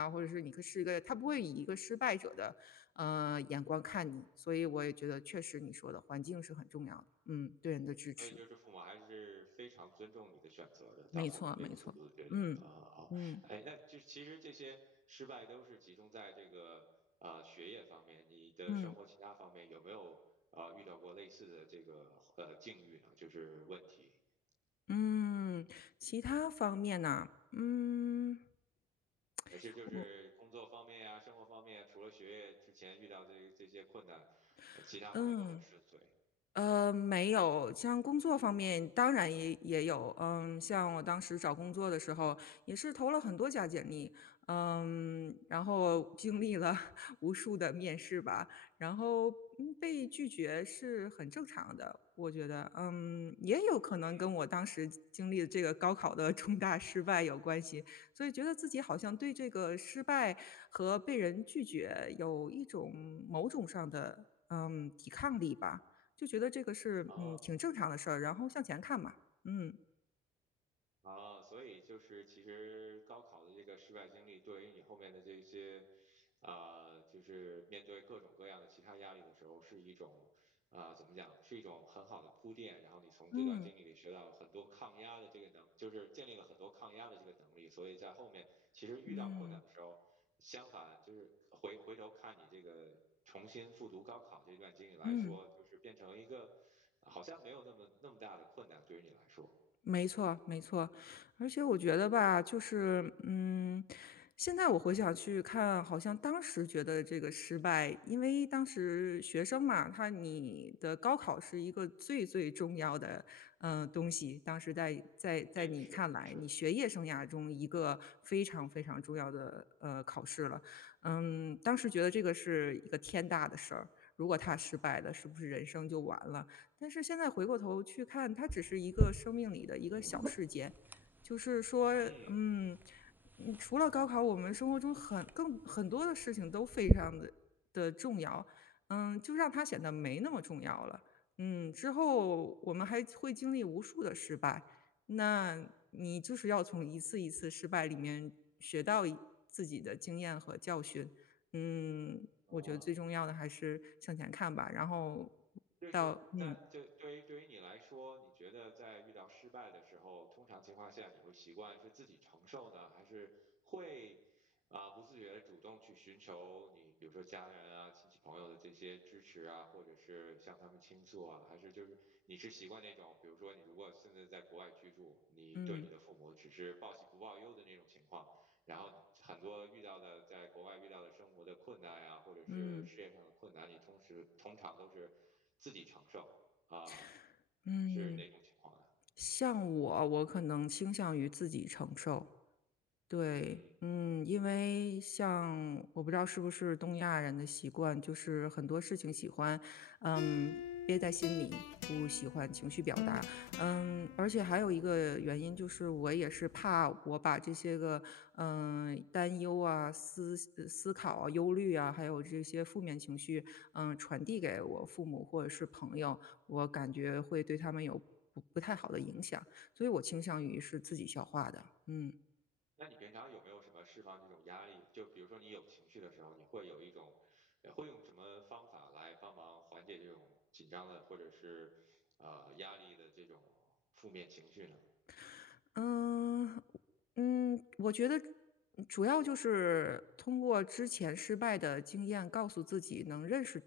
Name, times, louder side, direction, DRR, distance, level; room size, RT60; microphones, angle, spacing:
voice 1, 0.0-8.3 11.1-11.7 12.3-12.6 13.1-13.4 18.7-18.9 24.9-28.4 29.5-29.6 29.9-30.0 34.6-34.8 35.1-35.6 36.5-64.2 64.5-65.8 66.2-69.1 69.4-69.8 83.3-83.7 89.1-89.6 95.0-95.4 99.9-130.7 131.3-133.1 133.4-137.3 137.7-141.0 141.4-144.6 145.1-148.3 148.6-149.2 149.5-151.1 151.5-155.3 155.9-156.5 175.5-175.9 182.5-182.9 187.7-188.2 189.2-192.3 193.1-200.6 200.9-201.6 201.9-218.0 218.6-222.1 235.1-236.6 237.2-238.2 238.8-243.6, left 9 dB, 50° left, 17 dB, 1.2 m, -38 dB
voice 2, 8.2-14.8 15.1-16.8 17.2-20.2 20.5-24.2 29.4-36.1 54.0-54.3 67.1-67.4 71.0-93.0 93.3-95.5 95.8-99.5 115.6-116.0 116.3-116.5 132.0-132.3 152.5-152.9 155.8-156.1 156.4-186.3 186.7-187.2 187.9-188.9 193.3-193.8 222.8-234.8, right 3 dB, 35° right, 5 dB, 4.5 m, -54 dB
sound 1, 128.5-136.9, right 2 dB, 10° right, 1.1 m, -41 dB
sound 2, 200.2-206.9, left 15 dB, 75° left, 1.1 m, -45 dB
26.0 x 23.0 x 9.7 m, 0.86 s
hypercardioid pair, 55°, 20 cm